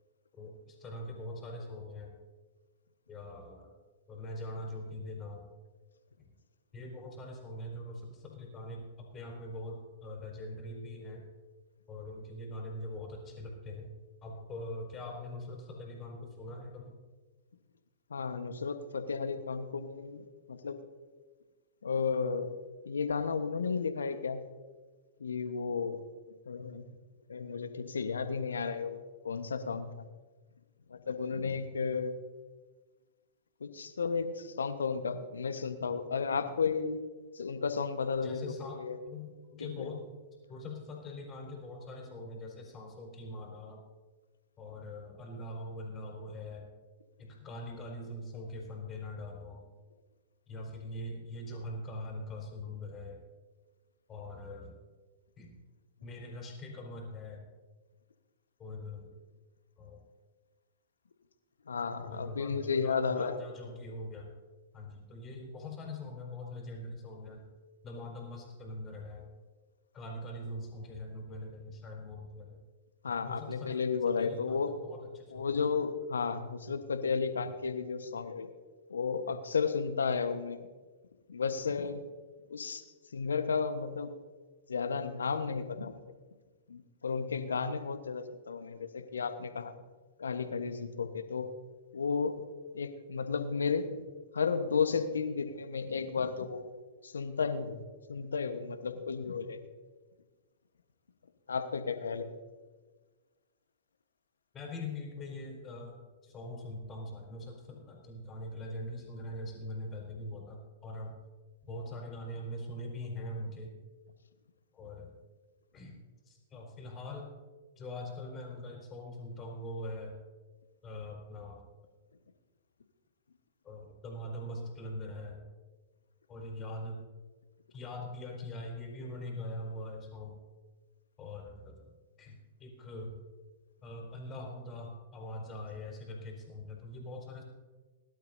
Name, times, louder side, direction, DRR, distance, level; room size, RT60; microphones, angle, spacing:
voice 1, 0.3-2.1 3.1-3.7 4.1-5.4 6.2-6.3 6.7-8.8 9.1-11.2 11.9-13.9 14.2-17.0 38.2-40.1 40.5-43.8 44.6-46.7 47.2-49.6 50.5-53.2 54.1-54.8 55.4-55.6 56.0-57.4 58.6-59.1 59.8-60.0 62.0-64.3 64.7-67.4 67.8-69.2 69.9-72.5 73.2-75.6 104.5-111.1 111.7-113.7 114.7-115.1 115.7-116.0 116.3-117.4 117.8-120.2 120.8-121.6 123.6-125.4 126.3-127.0 127.7-130.4 131.2-131.9 132.2-133.1 133.8-137.4, left 1 dB, 25° left, 0 dB, 4.2 m, -42 dB
voice 2, 18.1-20.8 21.8-22.5 22.8-24.4 25.2-26.0 26.5-26.9 27.3-30.0 30.9-32.1 33.6-37.0 37.3-38.4 38.7-39.0 39.8-39.9 61.7-63.4 73.0-74.7 75.3-78.5 78.9-80.6 81.3-82.1 82.5-82.8 83.1-84.1 84.7-86.0 86.7-89.7 90.2-91.5 91.9-92.4 92.7-94.0 94.3-96.7 97.0-97.8 98.1-99.6 101.5-102.3, left 5 dB, 80° left, 9 dB, 1.2 m, -33 dB
21.0 x 12.0 x 2.7 m, 1.3 s
hypercardioid pair, 105°, 0 cm